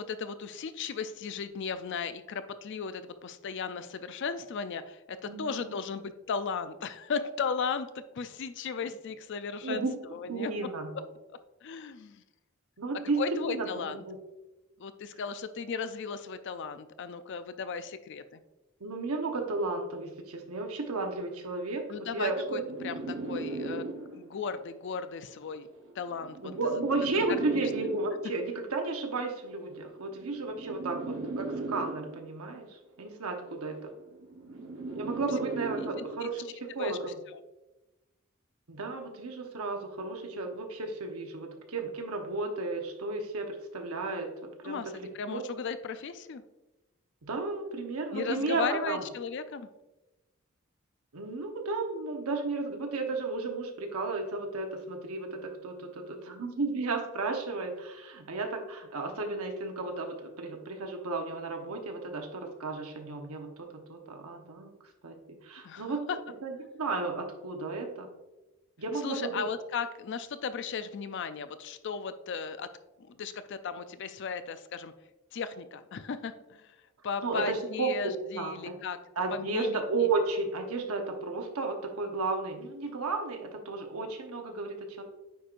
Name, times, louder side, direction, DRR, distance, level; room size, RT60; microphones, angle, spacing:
voice 1, 0.0-10.5 11.3-12.2 13.2-14.0 14.8-18.4 21.9-25.7 26.0-26.5 36.2-36.3 36.8-37.0 37.3-37.4 44.6-46.4 48.1-49.7 65.6-66.2 69.0-72.7 73.0-74.9 75.3-76.6 77.0-79.0 79.3-80.1, left 5 dB, 55° left, 11 dB, 0.4 m, -36 dB
voice 2, 5.3-5.8 9.6-9.9 10.3-11.1 12.8-13.2 13.5-14.2 18.8-22.6 26.4-33.8 34.9-36.5 36.7-37.1 38.7-45.4 47.2-49.0 51.1-64.7 65.0-65.2 65.4-66.0 66.4-68.1 68.8-69.4 77.2-78.7 79.2-85.0, right 3 dB, 85° right, 4 dB, 1.0 m, -33 dB
sound 1, 22.0-24.4 25.4-28.4 29.4-32.4 33.4-36.4, right 2 dB, 60° right, 1.0 m, -38 dB
9.2 x 4.5 x 2.5 m, 1.0 s
head